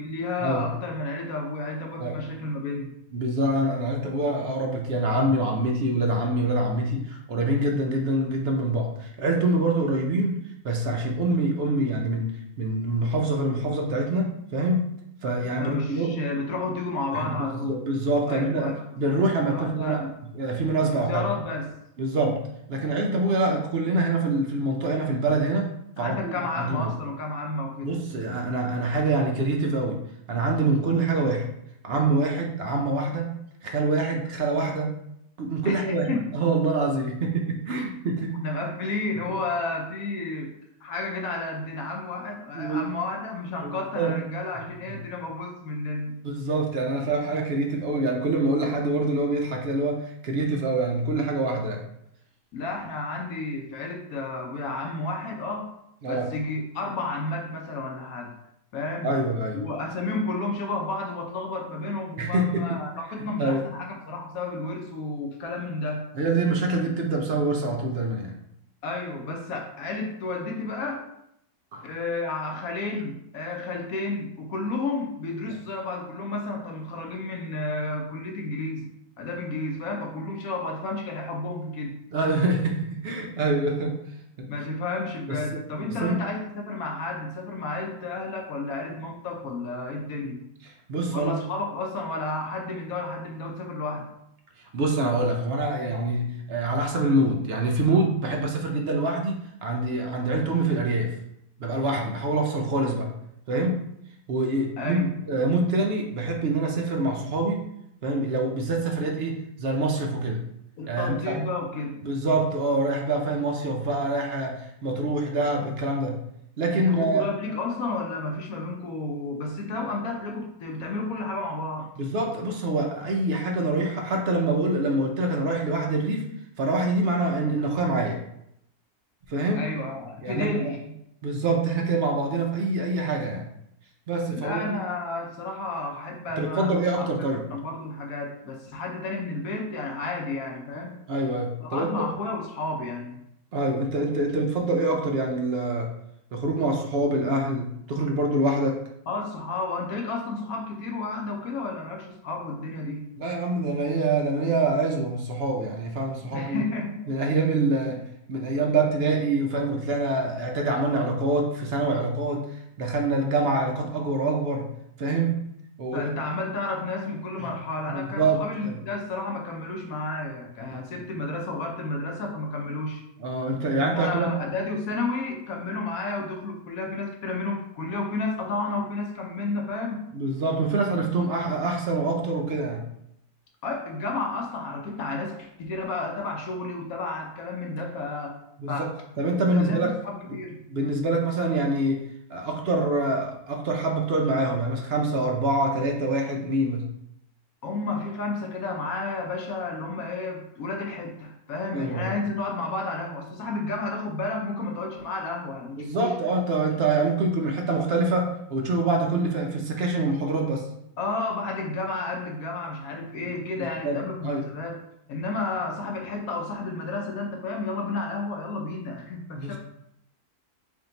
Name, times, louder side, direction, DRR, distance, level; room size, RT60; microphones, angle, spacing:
voice 1, 0.0-2.9 15.6-17.8 18.3-20.1 20.9-21.8 26.0-27.9 35.6-36.3 37.7-37.9 38.4-46.1 52.5-55.7 56.0-58.4 58.7-59.1 59.5-66.1 68.8-71.1 71.8-78.9 79.2-81.9 84.5-90.4 91.1-94.1 104.8-105.1 110.8-112.0 116.7-121.9 129.5-130.9 134.3-141.0 141.6-143.2 149.1-153.1 156.3-157.1 165.9-173.0 173.7-180.0 183.6-188.4 188.7-188.9 189.5-190.6 197.6-206.1 211.0-214.8 215.1-219.6, left 3 dB, 70° left, 2 dB, 1.0 m, -31 dB
voice 2, 3.1-14.9 15.2-16.2 17.1-20.1 20.3-21.3 22.0-26.9 27.8-30.0 30.3-31.5 31.8-34.9 35.4-38.4 39.2-39.3 42.5-42.8 43.6-44.1 46.2-51.8 56.0-56.3 59.0-59.6 62.2-62.8 63.4-63.6 66.2-68.4 71.7-71.9 82.1-84.0 84.4-84.5 85.3-85.6 85.9-86.2 90.9-91.3 94.7-101.1 101.6-103.1 103.5-103.8 104.3-107.7 108.0-110.4 110.9-111.4 112.0-116.2 116.6-117.3 122.0-126.2 126.6-128.2 129.3-129.6 130.2-130.7 131.2-133.5 134.1-134.8 136.4-137.4 141.1-142.1 143.5-145.9 146.3-148.8 153.2-156.7 157.1-164.7 165.0-165.5 165.8-166.1 167.9-168.8 173.2-174.3 180.1-182.8 188.6-188.9 189.2-190.0 190.3-190.4 190.7-192.0 192.3-196.9 201.7-202.1 205.8-210.7 213.2-213.3 213.6-214.5 219.3-219.6, right 2 dB, 70° right, 1 dB, 0.5 m, -25 dB
3.6 x 2.6 x 3.8 m, 0.75 s
omnidirectional pair, 1.7 m